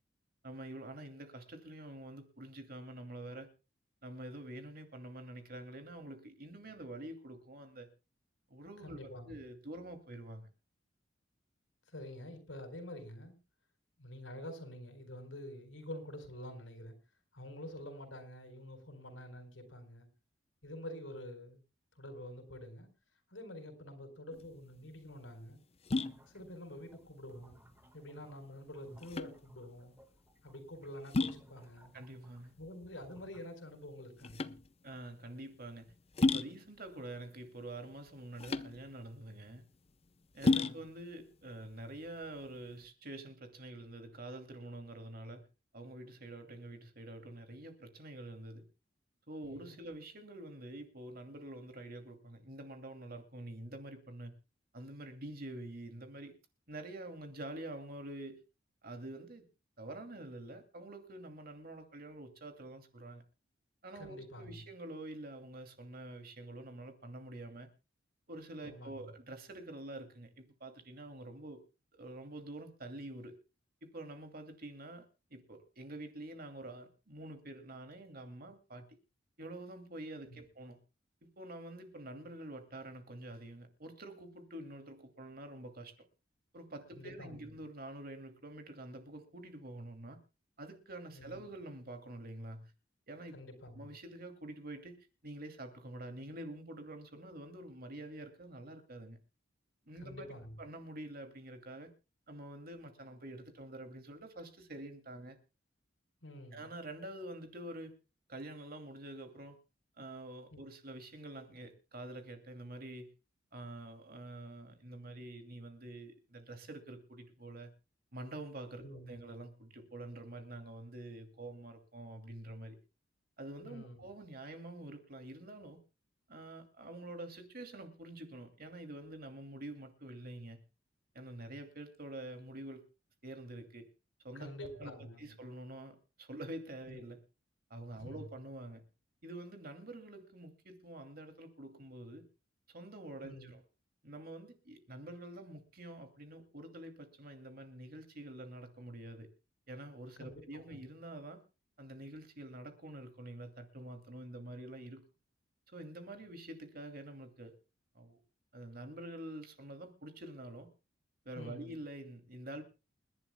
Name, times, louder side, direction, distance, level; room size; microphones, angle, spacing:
voice 1, 0.4-3.5 4.0-7.9 8.5-10.5 31.9-32.5 34.8-35.9 36.2-39.6 40.3-45.5 45.7-48.7 49.3-54.4 54.7-56.3 56.7-58.4 58.8-59.5 59.8-63.2 63.8-67.7 68.3-71.6 71.9-73.4 73.8-79.0 79.4-80.8 81.2-85.9 86.5-90.2 90.6-92.7 93.1-93.4 93.7-99.2 99.9-100.3 100.6-101.9 102.3-105.4 106.5-107.9 108.3-109.6 110.0-113.1 113.5-117.7 118.1-122.8 123.4-125.8 126.3-130.6 131.1-132.8 133.2-133.9 134.2-134.5 134.8-137.2 137.7-138.8 139.2-142.3 142.7-143.6 144.0-149.3 149.7-151.4 151.8-155.0 155.7-157.6 157.9-158.2 158.5-160.7 161.2-162.6, right 1 dB, 50° right, 2.7 m, -47 dB
voice 2, 8.8-9.4 11.9-13.3 14.0-16.9 17.3-20.1 20.6-21.6 22.0-22.9 23.3-25.6 26.3-27.5 27.9-29.9 30.4-31.9 32.6-34.5 40.5-40.8 49.4-49.8 63.9-64.6 68.6-69.1 80.3-80.4 86.9-87.6 91.1-91.5 93.3-93.9 100.0-100.6 106.2-106.7 110.5-110.6 118.8-119.2 123.6-124.0 134.3-135.3 136.9-137.0 138.0-138.3 143.2-143.5 150.2-150.8 161.3-161.7, left 1 dB, 90° left, 4.3 m, -48 dB
sound 1, 24.3-42.9, left 3 dB, 30° left, 0.7 m, -37 dB
sound 2, 25.9-32.6 32.9-33.4, right 1 dB, 10° right, 1.7 m, -60 dB
28.5 x 11.0 x 2.3 m
head